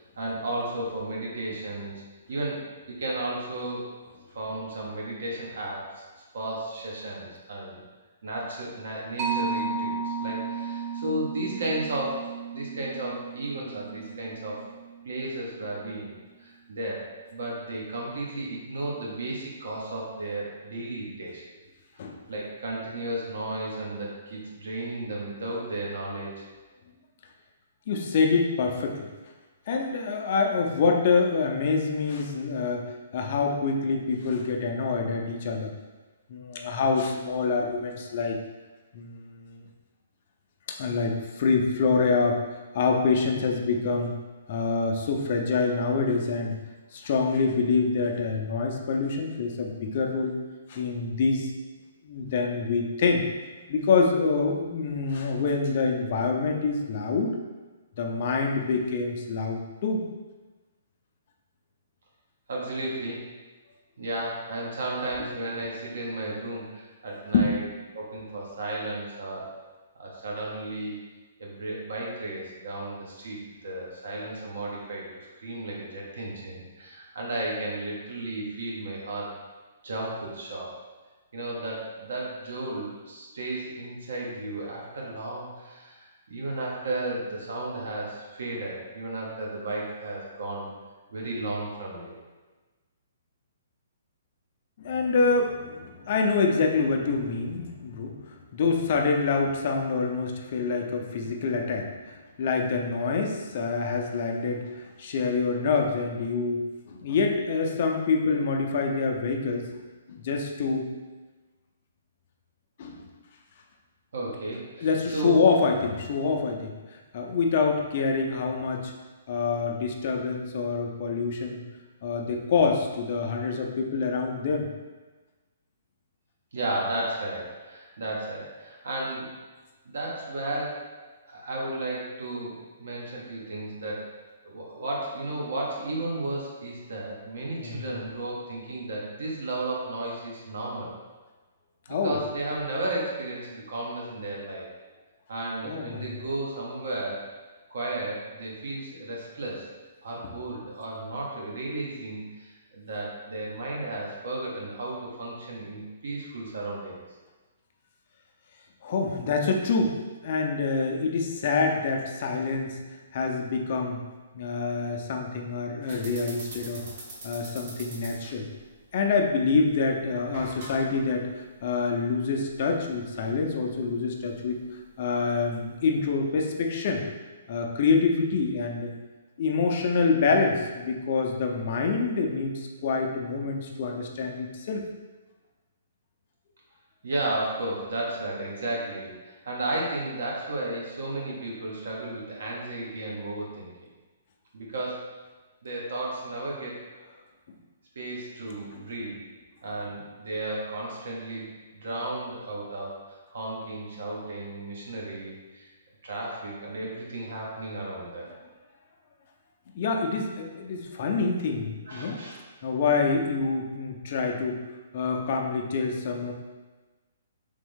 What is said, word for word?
and also for meditations. Even you can also found some meditation apps, spa sessions, and nature na- nature retreats. Like, so these kinds of these kinds of events or these kinds of places were being there, but they completely ignore the basic cause of their daily irritation, like continuous noise and that keeps draining them without their knowledge. You said it perfectly. And uh, I, uh, what uh, amazed me is uh, uh, how quickly people get annoyed at each other. Mm, how small arguments like mm, like free flora or how patience has become uh, so fragile nowadays, and strongly believe that uh, noise pollution plays a bigger role in this than we think, because uh, mm, when the environment is loud, the mind becomes loud too. Absolutely. Yeah, and sometimes when I sit in my room at night, hoping for silence, or, or suddenly a bri- bike race down the street with a silencer modified to scream like a jet engine, and I can literally feel my heart jump with shock. You know that that jolt stays inside you after long, even after the sound has faded, even after the bike has gone very long from you. And uh, I know exactly what you mean, bro. Those sudden loud sound almost feel like a physical attack, like the noise uh, has landed, share your nerves, and you. Yet uh, some people modify their vehicles just to Okay, just to show so off. I think show off. I think uh, without caring how much uh, disturbance or pollution uh, they cause to the hundreds of people around them. yeah, that's correct. That's correct. And that's where I would like to mention few things that wh- what's you know what's even worse is that many children Mhm. grow up thinking that this level of noise is normal because Oh, they have never experienced the calmness in their life. And oh when they my. go somewhere quiet, they feel restless or bored or not, realizing that their mind has forgotten how to function in peaceful surroundings. Oh, that's so true. And uh, it is sad that silence has become uh, something uh, rare instead of uh, something natural. And I believe that uh, a society that uh, loses touch with silence also loses touch with um, introspection, uh, creativity, and emotional balance, because the mind needs quiet moments to understand itself. Yeah, of course, that's right, exactly. And I think that's why so many people struggle with anxiety and overthinking because their thoughts never get space to breathe, and they are constantly drowned out of honking, shouting, machinery, traffic, and everything happening around them. Yeah, it is it is funny thing, you know, uh, why you mm, try to uh, calmly tell someone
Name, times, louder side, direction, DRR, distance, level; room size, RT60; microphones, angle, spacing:
voice 1, 0.2-2.0 2.3-2.6 2.9-3.9 4.3-6.0 6.3-7.8 8.2-14.6 15.0-21.4 21.9-22.0 22.3-26.4 62.5-63.3 64.0-67.6 67.9-69.5 70.0-71.0 71.4-79.4 79.8-80.7 81.3-90.7 91.1-92.1 114.1-115.5 126.5-129.3 129.8-130.9 131.3-134.1 134.4-140.9 141.9-144.6 145.3-147.2 147.7-149.6 150.0-157.0 187.0-193.7 194.5-195.0 195.6-196.8 197.9-199.2 199.6-205.7 206.0-208.3 211.9-212.4, right 2 dB, 75° right, -3 dB, 1.2 m, -33 dB
Mallet percussion, 9.2-16.2, right 5 dB, 25° right, 0.6 m, -34 dB
voice 2, 27.9-29.1 29.7-35.7 36.3-38.4 38.9-39.6 40.8-42.4 42.7-44.1 44.5-46.6 46.9-50.4 50.7-51.5 52.0-53.2 53.7-57.4 58.0-60.0 67.3-67.5 94.8-109.7 110.1-110.9 112.8-113.1 114.8-118.9 119.3-121.6 122.0-124.7 137.6-138.0 141.9-142.2 145.6-146.0 158.8-160.0 160.2-162.8 163.1-164.0 164.3-166.8 167.2-168.5 168.9-171.3 171.6-174.6 175.0-177.0 177.5-178.9 179.4-184.8 197.5-197.6 198.7-198.8 209.7-212.2 212.6-214.6 214.9-216.3, left 4 dB, 50° left, 2 dB, 0.6 m, -26 dB
sound 1, 165.8-175.9, right 2 dB, 45° right, 1.1 m, -46 dB
3.6 x 3.4 x 3.6 m, 1.3 s
hypercardioid pair, 160°, 0 cm